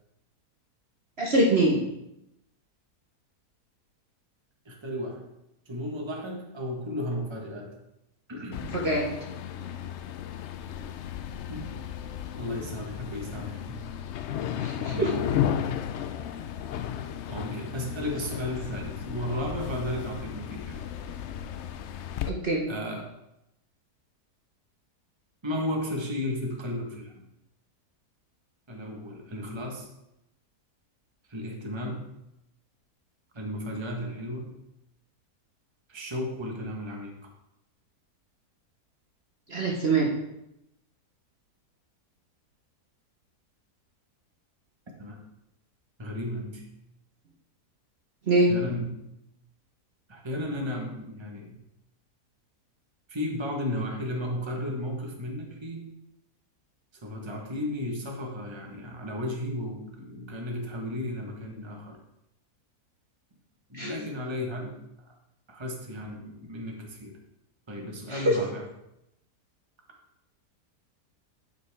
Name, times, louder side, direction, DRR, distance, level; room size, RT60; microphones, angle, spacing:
voice 1, 1.2-1.8 8.7-9.0 14.6-15.1 22.2-22.6 39.5-40.1 48.3-48.5 63.7-63.9 68.1-68.4, right 2 dB, 45° right, -2 dB, 1.3 m, -24 dB
voice 2, 4.6-5.3 5.7-7.8 8.3-8.7 11.5-11.8 12.4-13.9 14.9-15.2 17.3-20.8 22.7-23.0 25.4-27.2 28.7-29.9 31.3-32.0 33.3-34.5 35.9-37.3 45.0-45.2 46.0-46.6 48.5-49.1 50.1-51.6 53.1-55.9 57.0-62.0 63.7-64.8 65.5-67.1 67.7-68.6, left 1 dB, 20° right, 0 dB, 1.3 m, -34 dB
sound 1, 8.5-22.3, left 9 dB, 85° left, 0.6 m, -34 dB
12.5 x 5.3 x 3.5 m, 0.86 s
omnidirectional pair, 1.7 m